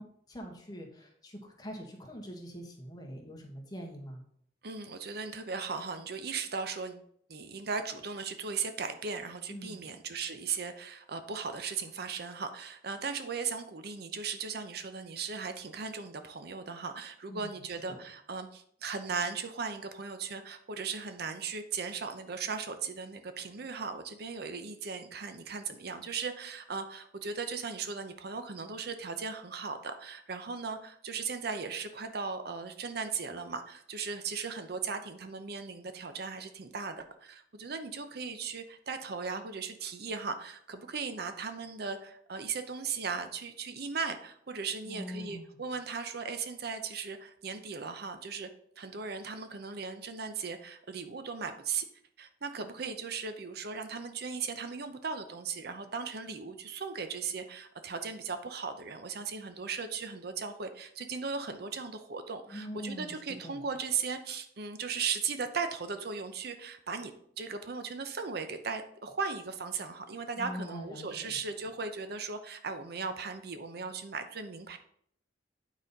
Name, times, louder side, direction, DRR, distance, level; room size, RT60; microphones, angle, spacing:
voice 1, 0.0-4.2 9.5-9.9 17.3-17.6 17.9-18.0 44.9-45.6 62.5-63.1 63.4-63.6 70.4-71.4, equal, 20° left, 2 dB, 1.4 m, -43 dB
voice 2, 4.6-48.5 48.8-51.9 52.2-74.8, right 5 dB, 60° right, 8 dB, 0.7 m, -37 dB
9.0 x 4.1 x 5.3 m, 0.66 s
head